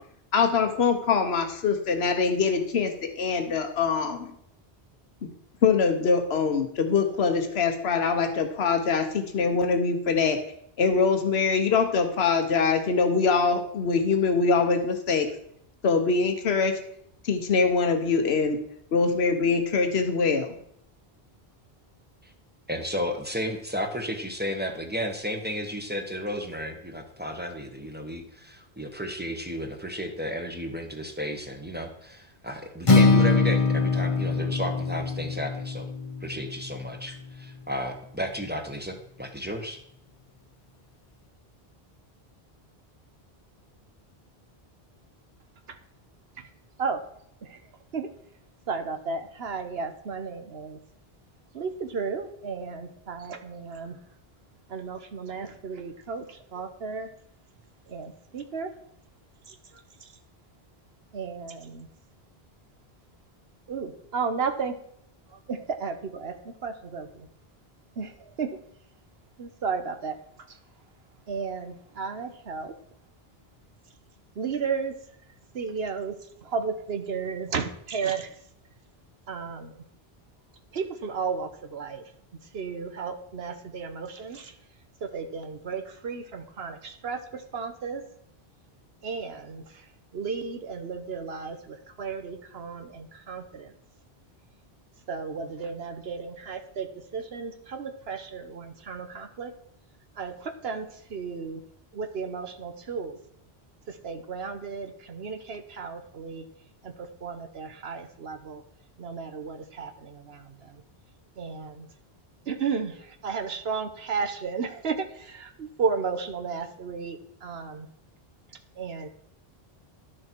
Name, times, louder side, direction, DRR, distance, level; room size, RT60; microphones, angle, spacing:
voice 1, 0.3-4.3 5.6-10.4 10.8-15.3 15.8-16.8 17.2-18.6 18.9-20.5, left 5 dB, 80° left, 6 dB, 1.2 m, -23 dB
voice 2, 22.7-35.9 36.2-39.8, equal, 10° right, 4 dB, 1.1 m, -33 dB
Acoustic guitar, 32.9-37.1, left 4 dB, 35° left, 0.8 m, -23 dB
voice 3, 48.7-50.8 51.5-54.0 54.7-57.1 57.9-58.7 59.5-59.6 60.0-60.1 61.1-61.9 63.7-64.7 65.5-67.3 68.0-68.5 69.4-70.2 71.3-72.7 74.4-74.9 75.5-76.1 76.4-78.3 79.3-79.8 80.7-82.0 82.5-84.5 85.0-88.0 89.0-89.8 90.1-93.7 95.1-96.9 97.1-99.5 100.2-101.6 101.9-103.2 103.9-106.4 106.8-108.6 109.0-110.8 111.4-111.9 112.5-117.9 118.8-119.1, right 5 dB, 75° right, 8 dB, 1.2 m, -33 dB
11.5 x 6.5 x 4.5 m, 0.70 s
omnidirectional pair, 1.1 m